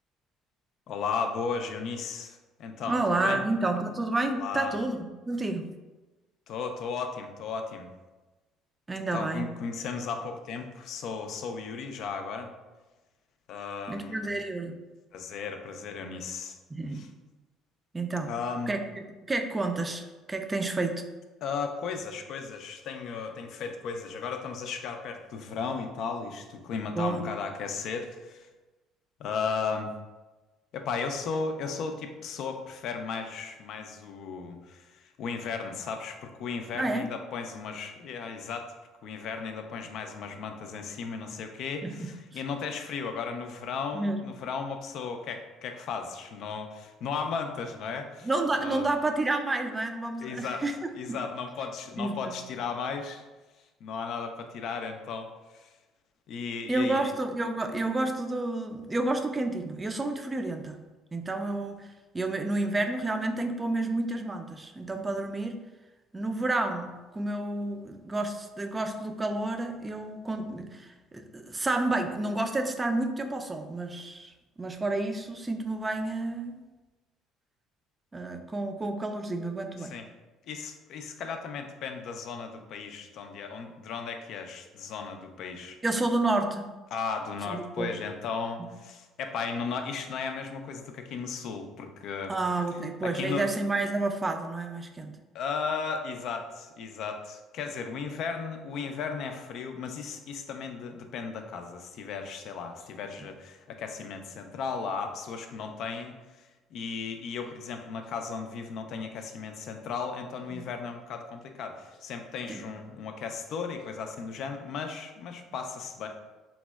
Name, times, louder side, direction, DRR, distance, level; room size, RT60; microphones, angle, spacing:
voice 1, 0.9-3.0 3.2-3.4 4.3-4.7 6.5-7.9 9.1-12.5 13.5-14.2 15.1-16.6 16.9-17.1 18.3-18.7 21.4-28.5 29.2-29.9 30.7-38.8 39.0-48.3 48.6-48.9 50.2-50.6 50.9-53.2 53.8-55.3 55.5-55.7 56.3-57.0 79.8-80.1 80.5-85.8 86.9-92.3 93.0-93.4 95.3-116.1, left 5 dB, 65° left, 5 dB, 0.4 m, -35 dB
voice 2, 2.9-5.7 8.9-9.5 13.9-14.8 16.7-17.0 17.9-18.3 18.7-21.0 27.0-27.2 36.7-37.1 41.8-42.4 43.9-44.2 48.2-50.8 51.1-51.2 52.0-52.4 56.7-60.8 61.1-65.6 66.1-76.6 78.1-80.0 85.8-86.7 87.5-87.9 88.6-88.7 92.3-95.1 103.2-103.3 110.5-110.6 112.5-112.6, right 2 dB, 25° right, 5 dB, 0.4 m, -30 dB
4.0 x 2.0 x 2.3 m, 1.2 s
hypercardioid pair, 65°, 0 cm